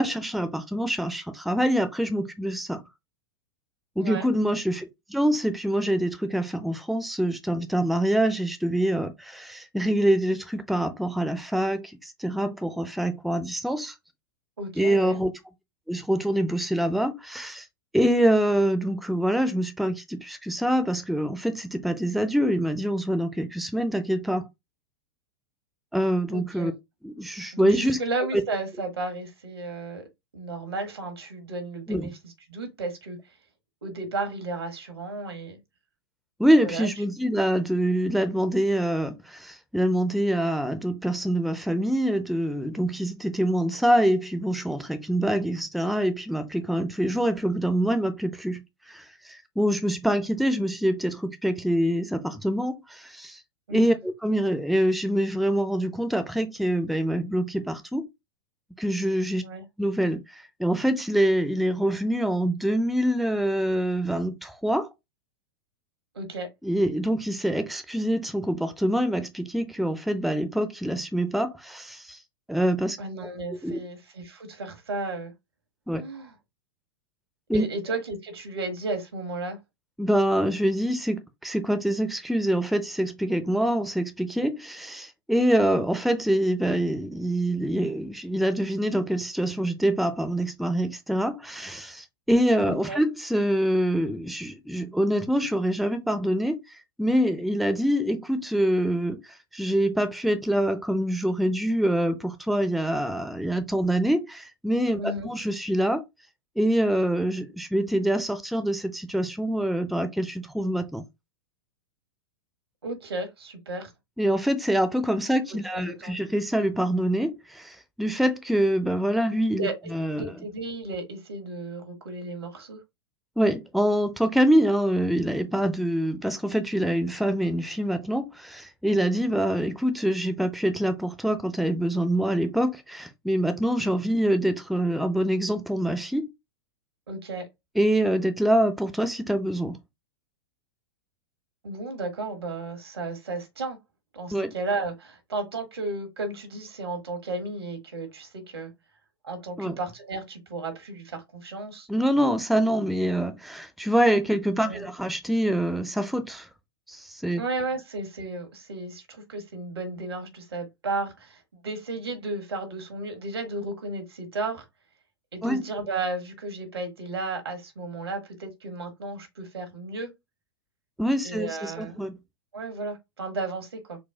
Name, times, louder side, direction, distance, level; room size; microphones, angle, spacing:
voice 1, 0.0-2.8 4.0-13.9 14.8-15.3 15.9-17.6 17.9-24.5 25.9-26.7 27.0-28.0 28.3-28.4 31.9-32.1 36.4-48.6 48.9-53.4 53.7-58.1 58.8-59.4 59.8-64.9 66.6-72.2 72.5-73.0 73.5-73.8 75.9-76.0 77.5-77.6 80.0-96.6 97.0-99.2 99.5-106.0 106.6-111.0 114.2-120.3 123.4-136.3 137.8-139.8 144.3-144.5 149.6-149.8 151.9-156.5 156.9-157.4 165.4-165.7 171.0-172.1, right 1 dB, ahead, 0.5 m, -25 dB
voice 2, 14.6-15.2 26.3-26.7 27.5-30.0 30.3-33.2 33.8-35.6 36.6-36.9 53.7-54.0 59.4-59.6 66.1-66.5 73.0-75.3 75.9-76.3 77.5-79.6 92.7-93.0 105.0-105.3 112.8-113.9 115.7-116.2 119.6-119.8 120.1-122.8 137.1-137.5 141.6-143.8 144.1-148.7 149.2-151.9 154.6-154.8 157.3-164.7 165.3-170.1 171.2-172.0 172.5-174.0, right 2 dB, 85° right, 1.4 m, -33 dB
4.2 x 2.3 x 3.4 m
hypercardioid pair, 100°, 13 cm